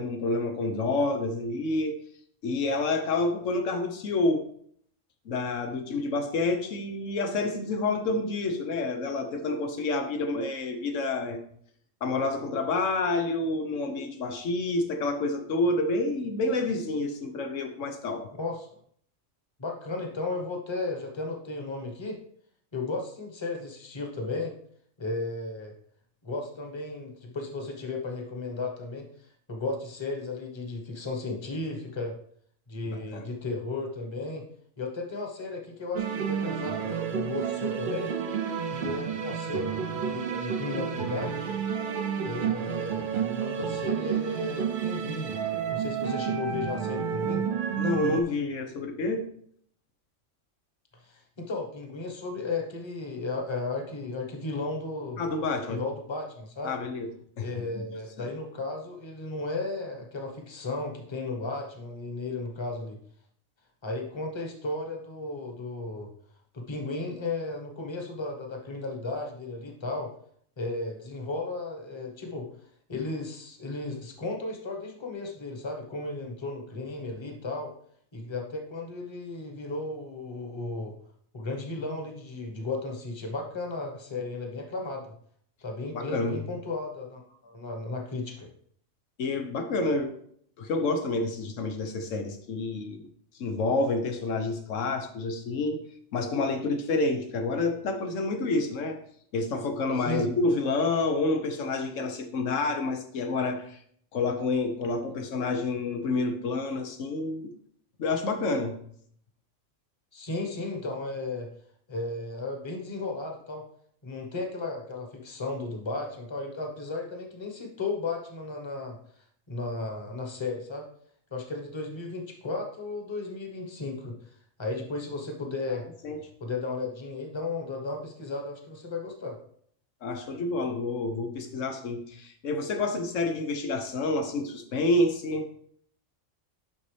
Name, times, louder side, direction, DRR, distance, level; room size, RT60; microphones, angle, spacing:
voice 1, 0.0-2.0 2.4-4.4 5.2-11.4 12.0-18.3 32.9-33.3 47.8-49.2 55.2-55.8 56.6-57.1 57.4-57.8 58.2-58.3 85.9-86.4 89.2-90.1 90.6-93.0 93.4-95.8 96.1-99.0 99.3-103.8 104.1-107.5 108.0-108.8 126.0-126.2 130.0-135.5, left 2 dB, 80° left, 6 dB, 1.3 m, -28 dB
voice 2, 18.4-18.7 19.6-22.2 22.7-24.5 25.0-25.7 26.2-29.1 29.5-32.1 32.7-34.5 34.8-38.1 38.6-41.4 42.2-45.3 45.7-47.4 51.0-55.2 55.7-56.7 57.4-63.0 63.8-66.1 66.5-70.1 70.6-72.5 72.9-77.7 78.1-80.9 81.3-85.1 85.6-88.5 100.0-100.3 110.1-111.5 111.9-113.6 114.0-119.0 119.5-120.9 121.3-124.1 124.6-125.8 126.4-129.4, left 3 dB, 25° left, 2 dB, 1.1 m, -34 dB
sound 1, 35.9-48.2, right 7 dB, 50° right, 0.7 m, -30 dB
11.5 x 4.1 x 3.3 m, 0.62 s
omnidirectional pair, 1.3 m